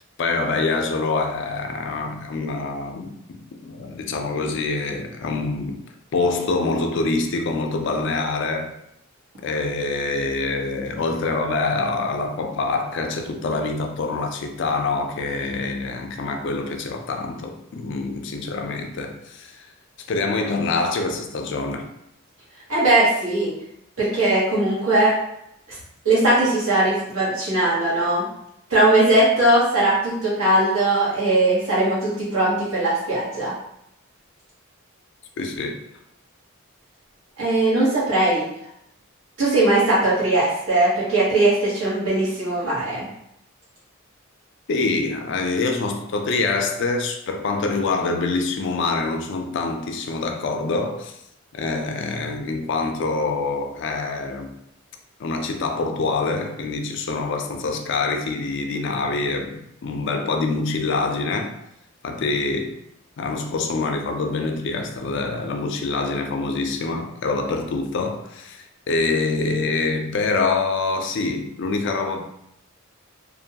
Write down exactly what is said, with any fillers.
Poi vabbè, Jesolo è una, diciamo così, è un posto molto turistico, molto balneare. E oltre vabbè, all'acqua park c'è tutta la vita attorno alla città, no? Che anche a me quello piaceva tanto, mm, sinceramente. Speriamo di tornarci questa stagione. Eh beh sì, perché comunque s- l'estate si sta avvicinando, no? Tra un mesetto sarà tutto caldo e saremo tutti pronti per la spiaggia. Sì, sì. Eh, non saprei. Tu sei mai stato a Trieste? Perché a Trieste c'è un bellissimo mare. Sì, eh, io sono stato a Trieste, s- per quanto riguarda il bellissimo mare non sono tantissimo d'accordo, eh, in quanto è una città portuale, quindi ci sono abbastanza scarichi di, di navi e un bel po' di mucillagine. Infatti l'anno scorso non mi ricordo bene Trieste, la la mucillagine famosissima, che era dappertutto. E- però sì, l'unica roba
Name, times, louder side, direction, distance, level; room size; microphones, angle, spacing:
voice 1, 0.2-5.8 6.1-8.7 9.4-19.7 20.1-21.9 35.4-35.8 44.7-51.2 51.5-54.6 55.2-61.5 62.0-62.8 63.2-72.2, left 3 dB, 55° left, 0.3 m, -25 dB
voice 2, 22.7-23.5 24.0-25.1 26.0-28.2 28.7-33.5 37.4-38.4 39.4-43.1, right 2 dB, 90° right, 1.2 m, -19 dB
2.6 x 2.2 x 2.7 m
head